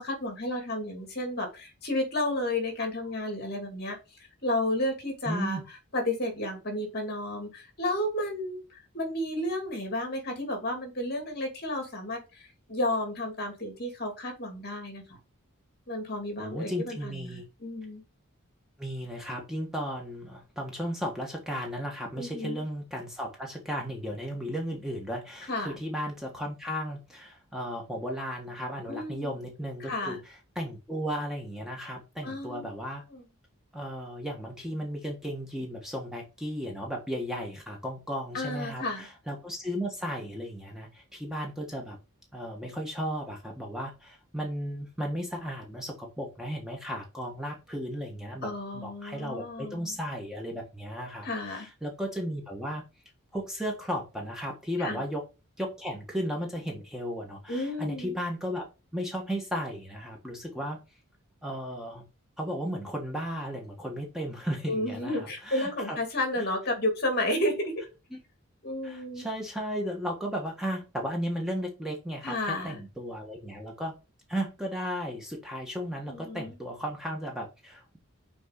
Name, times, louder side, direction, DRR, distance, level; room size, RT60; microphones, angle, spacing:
voice 1, 0.0-4.0 4.4-5.6 5.9-15.2 15.9-18.0 22.2-22.6 25.5-25.8 28.9-29.4 29.8-30.2 32.2-32.7 33.1-33.3 38.3-39.1 48.4-50.0 51.2-51.7 54.8-55.0 57.5-58.1 64.7-67.8 68.6-69.3 72.2-72.8 76.1-76.5, left 1 dB, 45° left, 4 dB, 2.6 m, -32 dB
voice 2, 5.2-5.6 16.4-17.4 18.8-33.0 33.7-42.0 42.3-52.8 53.3-55.3 55.6-58.7 58.9-60.8 61.4-62.0 62.4-66.0 66.4-66.5 68.1-68.2 68.8-74.0 74.3-78.0, equal, ahead, 0 dB, 1.4 m, -35 dB
6.2 x 4.6 x 5.9 m, 0.29 s
head